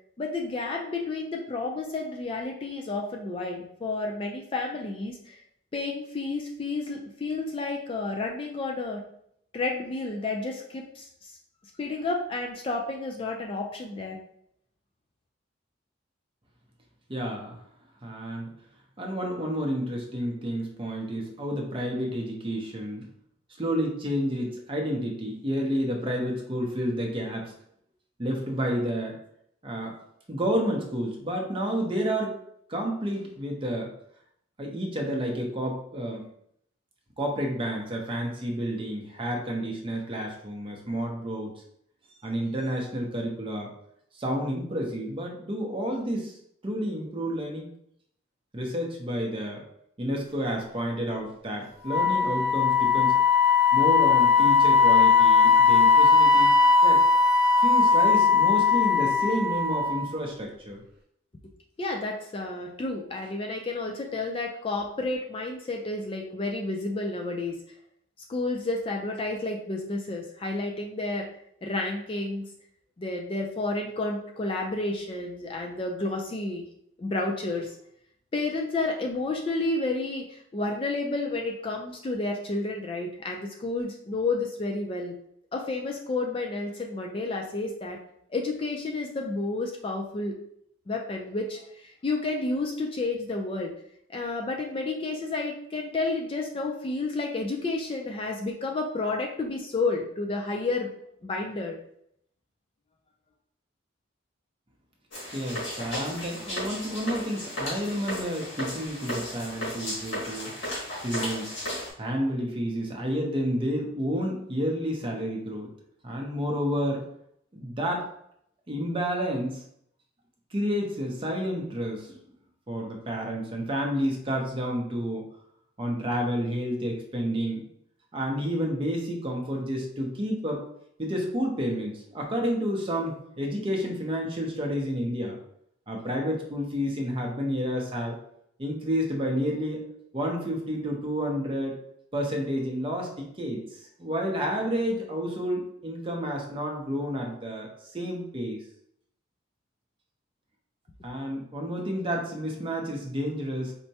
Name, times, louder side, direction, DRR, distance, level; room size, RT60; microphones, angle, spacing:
voice 1, 0.2-5.4 5.7-9.0 9.5-11.1 11.8-14.2 61.8-67.6 68.3-71.3 71.6-72.5 73.0-76.7 77.0-77.8 78.3-85.1 85.5-88.0 88.3-90.4 90.9-93.7 94.1-100.9 101.2-101.8, left 3 dB, 25° left, 1 dB, 0.3 m, -31 dB
voice 2, 17.1-17.6 18.0-18.5 19.0-23.1 23.6-27.5 28.2-29.2 29.6-30.0 30.3-32.4 32.7-33.9 34.6-36.3 37.2-41.5 42.2-43.7 44.1-46.4 46.6-47.7 48.5-49.6 50.0-53.1 53.7-56.6 56.8-57.0 57.6-60.8 105.3-110.5 111.0-111.5 112.0-115.7 116.0-117.0 117.5-118.1 118.7-119.6 120.5-122.2 122.7-125.2 125.8-127.7 128.1-130.6 131.0-135.4 135.9-138.2 138.6-139.8 140.1-141.7 142.1-148.6 151.0-153.7, equal, 25° right, 0 dB, 0.6 m, -30 dB
Wind instrument woodwind instrument, 51.9-60.1, left 5 dB, 55° right, 0.9 m, -19 dB
sound 1, 105.1-111.9, left 1 dB, 70° left, 1.4 m, -35 dB
4.5 x 2.1 x 2.7 m, 0.71 s
head